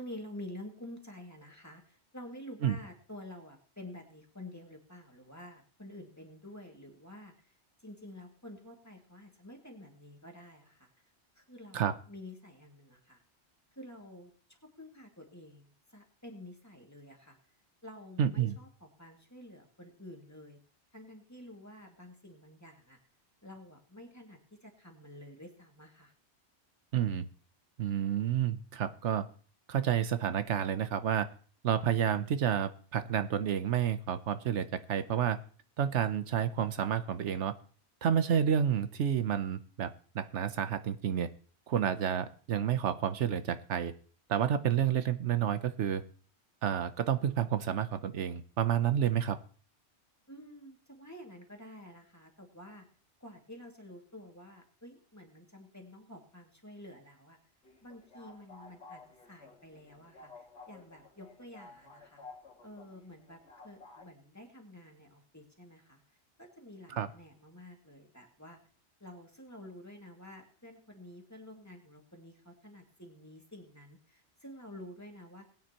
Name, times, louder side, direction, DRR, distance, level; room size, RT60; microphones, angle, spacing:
voice 1, 0.0-7.5 7.8-10.9 11.4-13.2 13.7-17.4 17.8-20.6 20.9-23.0 23.4-26.1 50.3-52.9 53.2-57.4 57.8-59.0 59.3-62.3 62.6-63.4 63.6-66.0 66.4-68.6 69.0-75.5, left 1 dB, 15° left, 1 dB, 2.2 m, -50 dB
voice 2, 18.2-18.6 26.9-27.3 27.8-29.3 29.7-31.3 31.6-35.4 35.8-37.5 38.0-41.3 41.7-43.9 44.3-46.0 46.6-49.4 66.9-67.1, right 9 dB, 80° right, 11 dB, 1.1 m, -30 dB
sound 1, 57.6-64.1, left 3 dB, 70° left, 2.1 m, -54 dB
20.5 x 9.4 x 2.9 m, 0.42 s
omnidirectional pair, 1.2 m